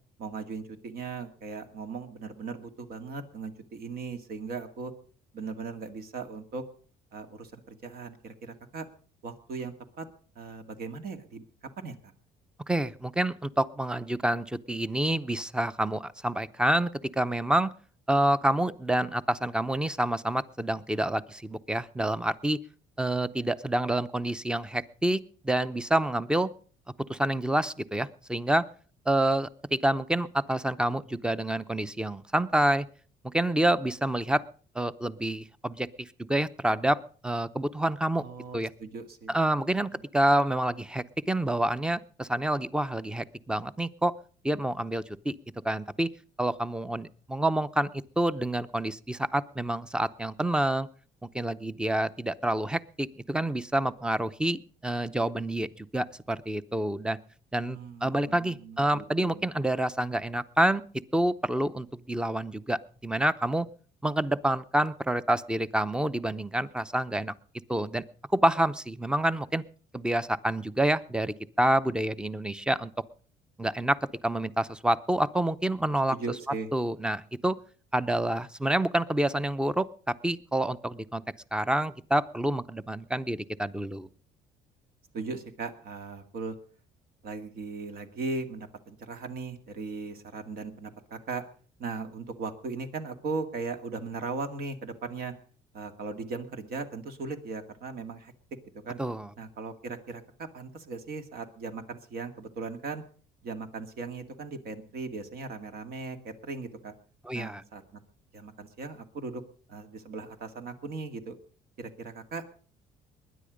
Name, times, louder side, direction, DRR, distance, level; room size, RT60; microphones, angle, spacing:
voice 1, 0.2-4.9 5.3-6.6 7.1-8.9 9.2-10.1 10.4-11.4 11.8-12.0 38.2-39.3 39.9-40.0 57.7-59.5 76.1-76.7 85.1-86.5 87.2-91.4 91.8-95.3 95.7-98.3 98.7-99.0 99.4-103.0 103.4-106.9 107.3-108.0 108.3-109.4 109.7-111.4 111.8-112.5, right 4 dB, 65° right, 8 dB, 2.2 m, -38 dB
voice 2, 12.7-16.9 17.2-17.7 18.1-22.6 23.0-26.5 27.1-28.6 29.1-32.9 33.2-34.4 34.7-38.2 38.5-38.7 39.3-44.1 44.4-45.3 45.6-46.1 46.4-47.9 48.2-50.9 51.3-57.2 57.5-60.8 61.1-63.7 64.0-67.3 67.7-68.0 68.3-69.6 69.9-72.9 73.6-74.0 74.2-76.2 76.7-77.6 77.9-81.2 81.5-84.1 99.0-99.3 107.2-107.6, right 1 dB, 5° right, 17 dB, 0.7 m, -28 dB
21.0 x 10.5 x 5.1 m, 0.43 s
cardioid pair, 110°, 17 cm